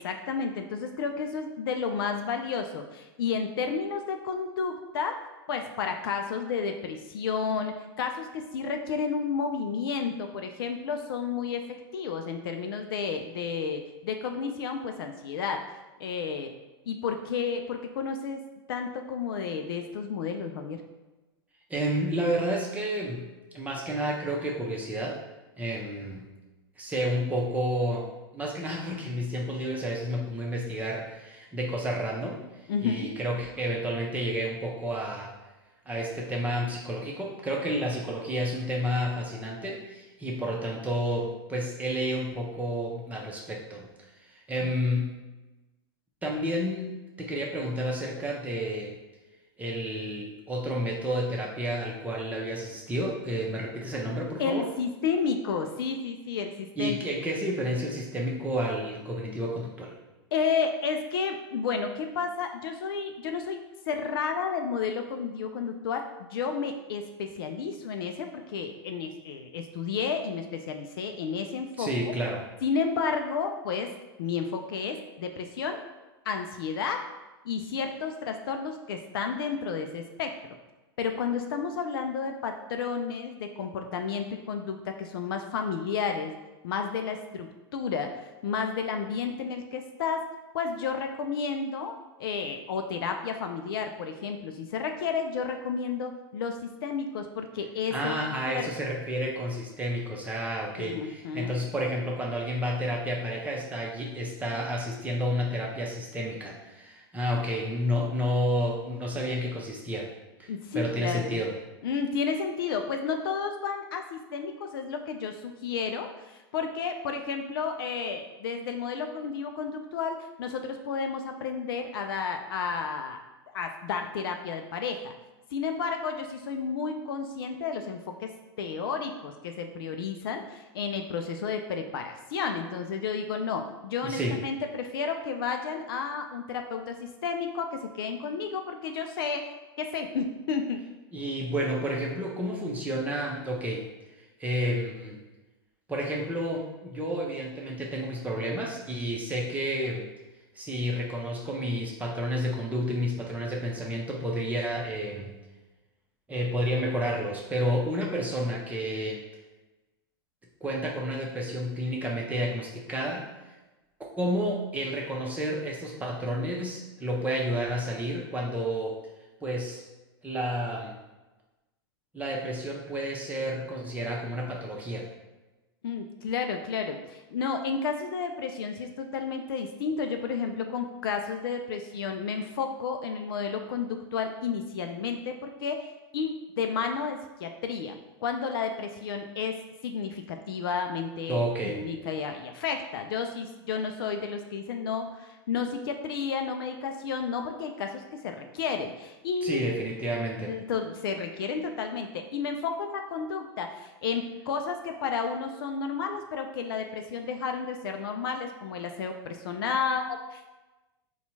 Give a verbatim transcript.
Exactamente, entonces creo que eso es de lo más valioso. Y en términos de conducta, pues para casos de depresión, casos que sí requieren un movimiento, por ejemplo, son muy efectivos en términos de, de, de cognición, pues ansiedad. Eh, ¿y por qué, por qué conoces tanto como de, de estos modelos, Javier? Em, la verdad es que más que nada creo que curiosidad. Em, sé un poco, más que nada porque en mis tiempos libres a veces me pongo a investigar de cosas random y Ujú. creo que eventualmente llegué un poco a, a este tema psicológico. Creo que la psicología es un tema fascinante y por lo tanto pues he leído un poco al respecto. Em, También te quería preguntar acerca de el otro método de terapia al cual habías asistido. Eh, ¿me repites el nombre, por El favor? sistémico, sí, sí, sí, el ¿Y qué, qué sistémico. se diferencia el sistémico al cognitivo-conductual? Eh, es que, bueno, ¿qué pasa? Yo soy, yo no soy cerrada del modelo cognitivo-conductual, yo me especializo en ese porque en es- eh, estudié y me especialicé en ese Sí, enfoque. claro. Sin embargo, pues mi enfoque es depresión, ansiedad y ciertos trastornos que están dentro de ese espectro. Pero cuando estamos hablando de patrones de comportamiento y conducta que son más familiares, más de la estructura, más del ambiente en el que estás, pues yo recomiendo, eh, o terapia familiar, por ejemplo, si se requiere, yo recomiendo los sistémicos porque es el Ah, a eso se fuerte. refiere con sistémicos. Ah, ok. Ujú. Entonces, por ejemplo, cuando alguien va a terapia de pareja, está allí, está asistiendo a una terapia sistémica. Ah, ok. No, no, no sabía en qué consistía, pero Sí, tiene claro. sentido. Mm, tiene sentido. Pues no todos van a sistémicos, es lo que yo sugiero, porque, por ejemplo, eh, desde el modelo cognitivo-conductual, nosotros podemos aprender a dar, a, a dar terapia de pareja. Sin embargo, yo sí soy muy consciente de los enfoques teóricos que se priorizan en el proceso de preparación. Entonces yo digo, no, yo honestamente Sí. prefiero que vayan a un terapeuta sistémico, que se queden conmigo, porque yo sé que sé. Y bueno, por ejemplo, ¿cómo funciona? Ok. em, por ejemplo, yo evidentemente tengo mis problemas y sé que si reconozco mis patrones de conducta y mis patrones de pensamiento podría, em, eh, podría mejorarlos. Pero una persona que cuenta con una depresión clínicamente diagnosticada, ¿cómo el reconocer estos patrones lo puede ayudar a salir cuando pues la la depresión puede ser considerada como una patología? Mm, claro, claro. No, en casos de depresión sí es totalmente distinto. Yo, por ejemplo, con casos de depresión me enfoco en el modelo conductual inicialmente porque y de mano de psiquiatría, cuando la depresión es significativamente Ok. clínica y, y afecta. Yo sí, yo no soy de los que dicen no, no psiquiatría, no medicación, no, porque hay casos que se requieren Sí, y mm, definitivamente. to- se requieren totalmente. Y me enfoco en la conducta en cosas que para uno son normales, pero que en la depresión dejaron de ser normales, como el aseo personal,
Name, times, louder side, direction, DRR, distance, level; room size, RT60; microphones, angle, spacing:
voice 1, 0.0-5.2 5.5-15.6 16.0-16.5 16.9-18.4 18.7-20.8 32.7-33.1 44.6-44.7 54.4-57.0 60.3-71.9 72.6-73.9 74.2-75.8 76.3-77.0 77.4-80.3 81.0-86.3 86.6-90.3 90.5-98.2 98.5-98.7 100.8-101.6 110.5-111.4 111.8-123.2 123.5-125.1 125.5-139.4 139.8-140.8 175.8-185.8 186.1-199.6 200.5-210.5, left 6 dB, 60° left, 5 dB, 0.4 m, -32 dB
voice 2, 21.7-23.2 23.5-25.2 25.6-26.3 26.8-28.1 28.3-32.4 32.8-35.3 35.9-43.9 44.3-45.1 46.2-49.0 49.6-54.7 56.8-60.0 71.8-72.4 97.9-110.1 110.4-111.5 134.0-134.4 141.1-143.9 144.4-145.2 145.9-150.1 150.6-155.3 156.3-159.2 160.6-163.3 164.2-169.0 169.4-169.8 170.2-171.0 172.1-175.1 191.3-191.8 199.4-200.5, equal, 10° right, -2 dB, 0.9 m, -30 dB
4.2 x 2.3 x 4.0 m, 1.1 s
figure-of-eight pair, 90°, 13 cm